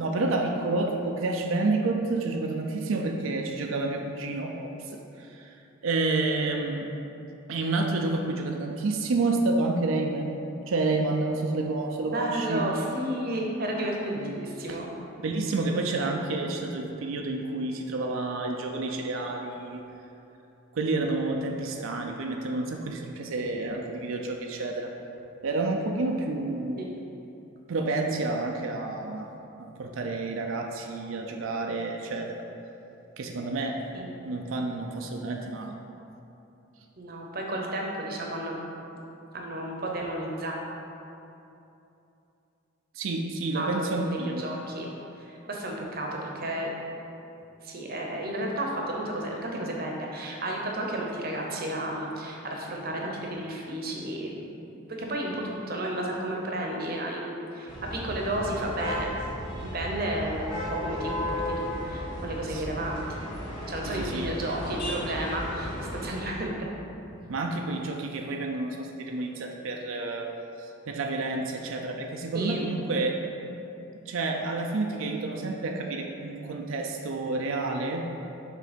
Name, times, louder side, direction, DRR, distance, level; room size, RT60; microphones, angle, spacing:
voice 1, 0.0-5.6 5.8-6.8 7.5-10.4 10.7-12.6 14.2-14.4 14.7-14.8 15.2-19.8 20.7-24.9 25.4-26.8 27.7-29.3 29.6-32.4 33.2-33.8 34.2-35.7 43.0-44.5 62.5-62.7 63.9-64.4 67.3-70.3 70.6-73.2 74.0-78.1, right 2 dB, 70° right, 2 dB, 0.5 m, -29 dB
voice 2, 12.0-14.9 26.8-27.0 33.9-34.1 37.0-38.6 39.3-40.6 43.5-44.9 45.2-46.7 47.6-54.6 54.9-59.1 59.6-63.2 63.7-66.5 72.3-72.6, right 1 dB, 45° right, 0 dB, 0.8 m, -32 dB
sound 1, 57.7-66.1, equal, 25° left, 1.3 m, -34 dB
6.2 x 3.3 x 5.1 m, 2.8 s
head